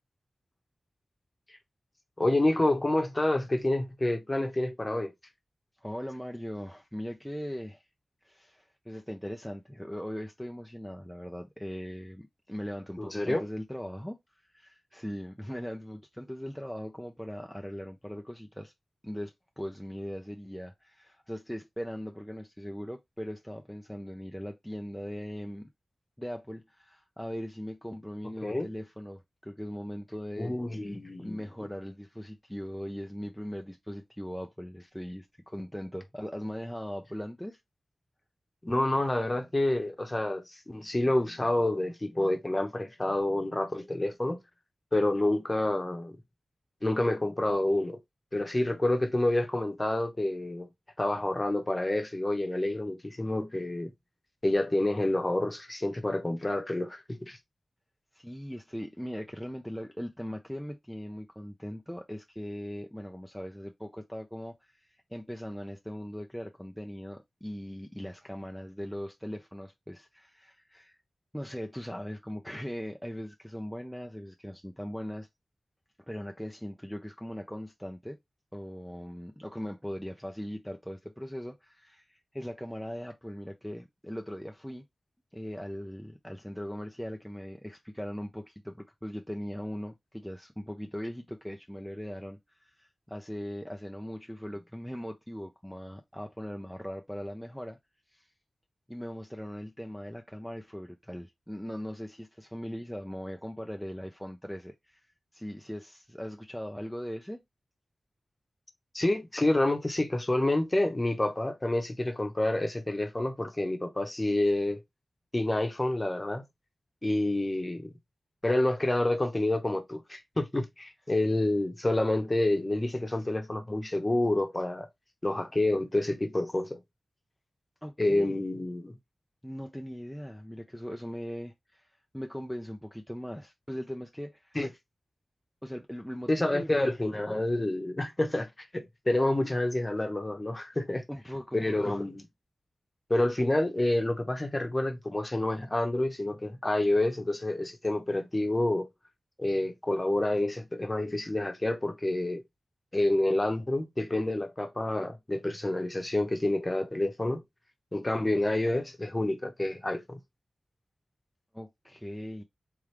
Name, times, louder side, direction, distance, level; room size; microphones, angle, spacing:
voice 1, 2.2-5.1 13.0-13.4 28.4-28.7 30.4-31.4 38.6-44.4 44.9-46.2 46.8-48.0 48.3-50.7 51.0-53.9 54.4-57.4 108.9-114.8 115.3-116.4 117.0-117.9 118.4-124.9 125.2-126.8 128.0-128.9 134.5-134.7 136.3-141.0 141.5-142.2 143.1-148.9 149.4-152.4 152.9-157.4 157.9-160.2, left 1 dB, 25° left, 0.9 m, -28 dB
voice 2, 5.8-7.9 8.2-18.7 19.0-25.7 26.2-30.5 31.2-37.6 58.1-71.0 71.3-75.3 76.1-78.2 78.5-84.8 85.3-97.8 98.1-98.3 98.9-107.4 127.8-128.4 129.4-134.6 135.6-137.0 141.1-142.0 161.5-162.4, equal, ahead, 0.5 m, -40 dB
3.6 x 3.3 x 3.2 m
wide cardioid pair, 75°, 0 cm